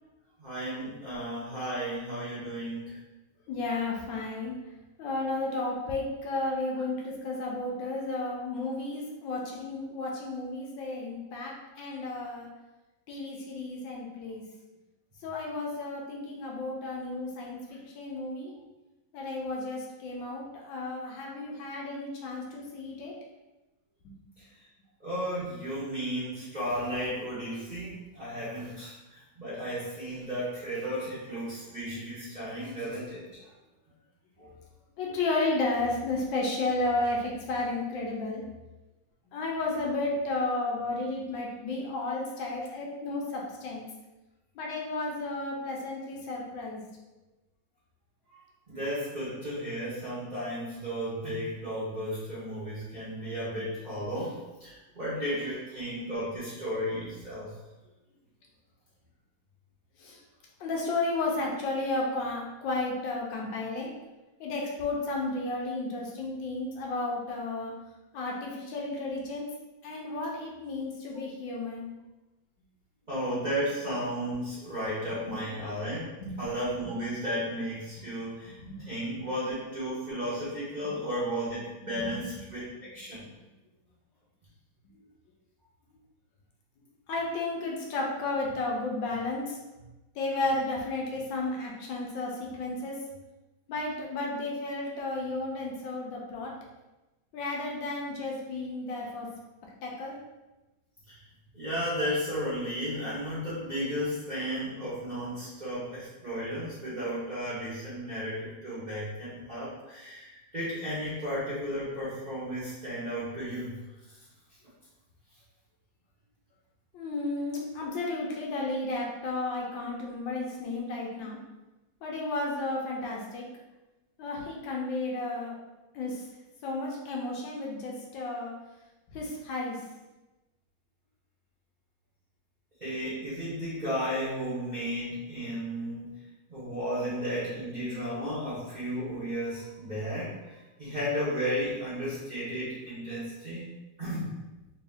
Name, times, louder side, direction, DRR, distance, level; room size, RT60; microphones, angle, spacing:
voice 1, 0.4-3.0 24.4-24.5 25.0-33.2 34.4-34.5 48.7-57.5 73.1-76.1 76.4-83.2 101.1-101.2 101.5-113.7 132.8-136.2 136.5-143.7 144.0-144.3, equal, 40° right, -10 dB, 0.6 m, -34 dB
voice 2, 3.5-4.5 5.0-12.5 13.1-14.4 15.2-18.5 19.1-23.1 24.0-24.2 35.0-38.4 39.3-43.8 44.6-46.8 60.0-60.2 60.6-63.9 64.4-67.7 68.1-69.5 69.8-71.9 76.2-76.4 76.8-76.9 78.4-78.9 81.9-82.2 87.1-89.6 90.1-93.0 93.7-96.5 97.3-99.3 99.8-100.2 116.9-121.4 122.0-123.4 124.2-125.6 125.9-126.2 126.6-128.5 129.1-129.8, left 2 dB, 75° left, -2 dB, 1.3 m, -33 dB
3.4 x 2.7 x 3.4 m, 1.1 s
omnidirectional pair, 2.2 m